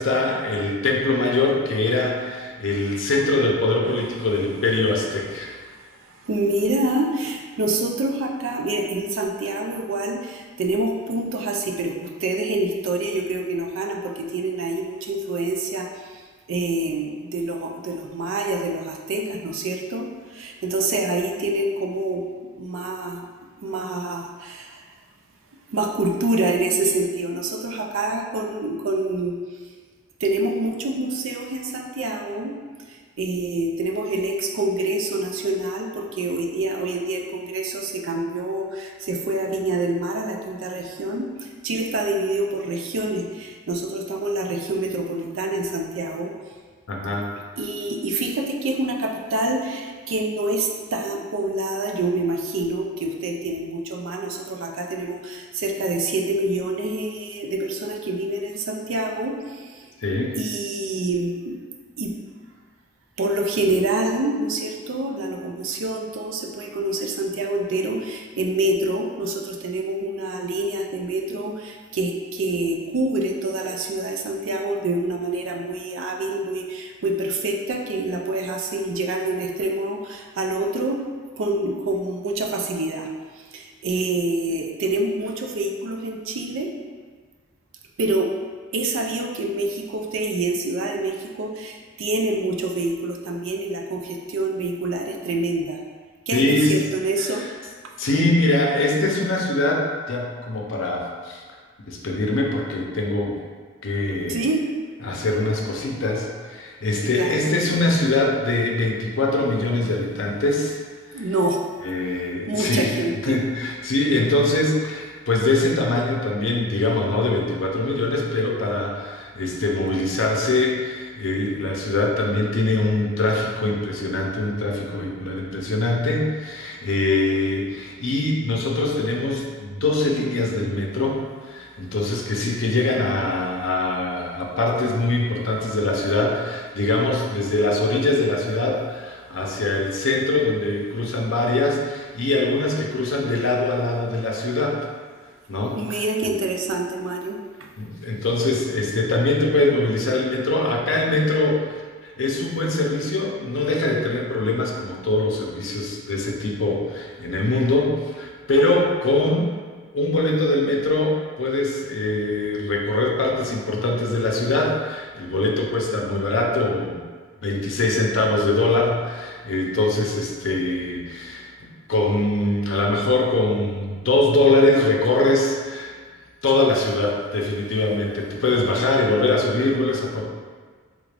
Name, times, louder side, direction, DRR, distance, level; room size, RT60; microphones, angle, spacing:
voice 1, 0.0-5.5 46.9-47.3 60.0-60.3 96.3-96.7 97.2-97.3 98.0-101.4 101.9-103.3 103.8-104.4 105.0-110.8 111.8-112.9 113.2-131.2 131.5-144.7 145.5-146.0 147.8-151.6 152.0-159.5 159.9-167.0 167.4-171.5 171.9-175.9 176.4-180.2, left 2 dB, 75° left, -1 dB, 0.6 m, -22 dB
voice 2, 6.3-15.9 16.5-20.1 20.3-22.3 22.6-23.2 23.6-24.7 25.7-29.4 30.2-32.5 33.2-41.3 41.6-46.3 47.6-59.3 60.4-61.6 62.0-62.1 63.2-81.0 81.4-83.1 83.5-86.7 88.0-88.3 88.7-95.8 96.3-97.4 104.3-104.6 107.2-107.3 109.8-109.9 111.1-111.6 112.5-113.4 145.7-147.4, right 2 dB, 75° right, 2 dB, 0.4 m, -26 dB
3.5 x 2.4 x 3.3 m, 1.5 s
head